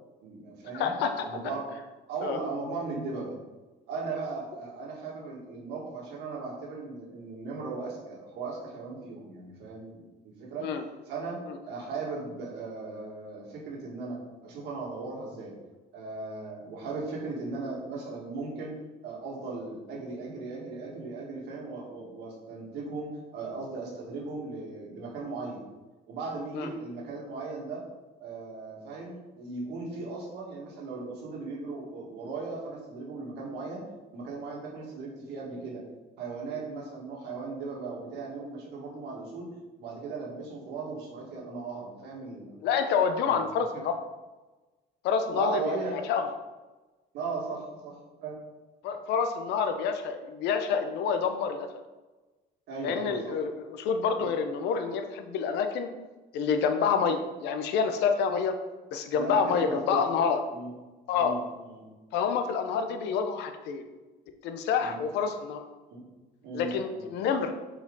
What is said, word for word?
يعني فاهمني؟ الموضوع اه اه الموضوع مدبه بقى. انا بقى انا حابب الموقف عشان انا بعتبر ان ان النمر هو اذكى هو اذكى حيوان فيهم، يعني فاهم الفكره. مم. فانا مم. حابب آه، فكره ان انا اشوف انا هدورها ازاي. آه، وحابب فكره ان انا مثلا ممكن آه، افضل اجري اجري اجري اجري اجري فاهم، و- و- واستنتجهم، آه، قصدي استدرجهم ل- لمكان معين. وبعد ما يجي مم. المكان المعين ده آه، فاهم، يكون في اصلا يعني مثلا لو الاسود اللي بيجروا ورايا فانا استدرجهم لمكان معين، والمكان المعين ده اكون استدرجت فيه قبل كده حيوانات مثلا نوع حيوان دببه او بتاع ليهم مشاكل برضو مع الاسود، وبعد كده البسهم في بعض وبسرعتي انا اهرب. فاهم ال- لا انت وديهم عند ال- فرس الفكره. النهر. فرس النهر اه وهي بيعشقهم. اه صح صح فاهم. ف- فرس النهر بيعشق بيعشق ان هو يدمر الاسد. ايوه لان ايوه ال- صح. الاسود برضو غير النمور ان هي بتحب الاماكن اللي جنبها ميه، يعني مش هي نفسها فيها ميه، بس جنبها الاماكن ميه، جنبها المفتوحه. انهار. مم. اه. مم. مم. فهم في الانهار دي بيواجهوا حاجتين: التمساح مم. وفرس النهر. مم. مم. لكن مم. النمر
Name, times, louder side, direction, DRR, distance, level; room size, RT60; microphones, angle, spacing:
voice 1, 0.2-0.9 1.2-1.7 2.1-3.3 3.9-10.7 11.1-11.4 11.7-15.5 15.9-18.8 19.0-25.6 26.1-27.8 28.2-33.8 34.1-35.8 36.2-39.5 39.8-42.6 43.3-43.5 45.3-45.9 47.1-48.4 52.7-53.3 54.2-54.3 59.1-60.0 60.5-60.7 61.1-61.8 64.8-65.0 65.9-66.0 66.4-67.0, right 4 dB, 80° right, -3 dB, 2.0 m, -37 dB
voice 2, 0.7-1.3 2.2-2.4 10.6-10.8 26.5-26.7 42.6-44.0 45.0-46.3 48.8-51.7 52.8-55.9 56.3-58.5 58.9-60.4 61.1-61.3 62.1-63.8 64.4-65.6 66.5-67.5, left 6 dB, 85° left, 7 dB, 0.7 m, -28 dB
5.7 x 4.4 x 4.0 m, 1.2 s
cardioid pair, 110°, 17 cm